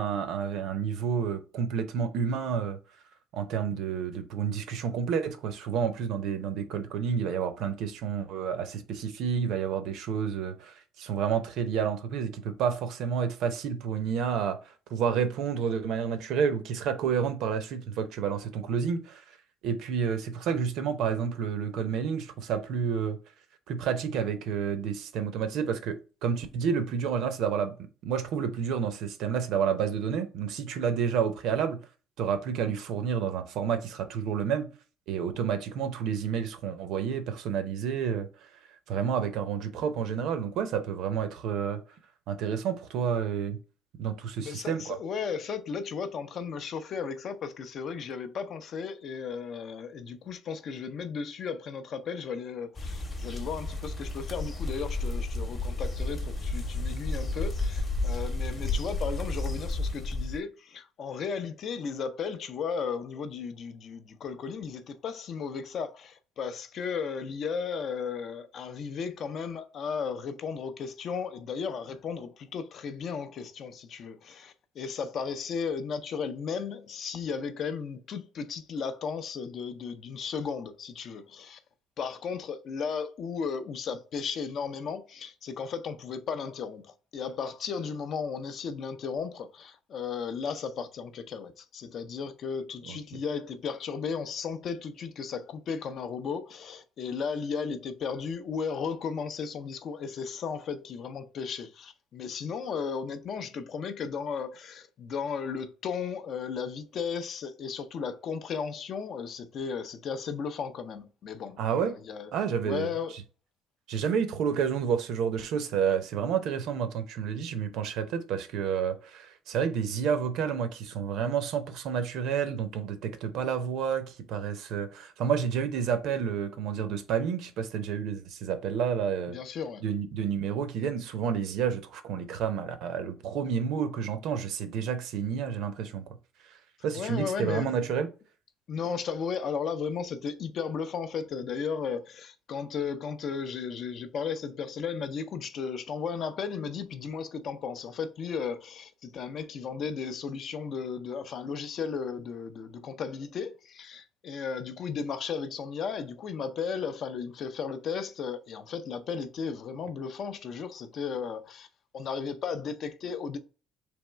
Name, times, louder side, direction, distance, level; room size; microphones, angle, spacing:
voice 1, 0.0-2.8 3.3-14.6 14.9-19.2 19.6-23.2 23.7-27.7 28.0-31.8 32.2-34.7 35.1-38.3 38.9-41.8 42.3-43.6 44.0-45.0 92.9-93.0 111.6-111.9 112.3-112.9 113.9-129.4 129.8-136.0 136.8-138.1, right 7 dB, 65° right, 0.6 m, -30 dB
voice 2, 44.4-81.6 82.0-112.3 112.6-113.2 129.3-129.8 136.9-137.9 138.7-161.7 161.9-163.4, left 6 dB, 40° left, 0.5 m, -35 dB
gu zhong gong yuan rain, 52.8-60.4, left 2 dB, 20° left, 0.9 m, -32 dB
3.5 x 2.9 x 4.4 m
cardioid pair, 170°, 0 cm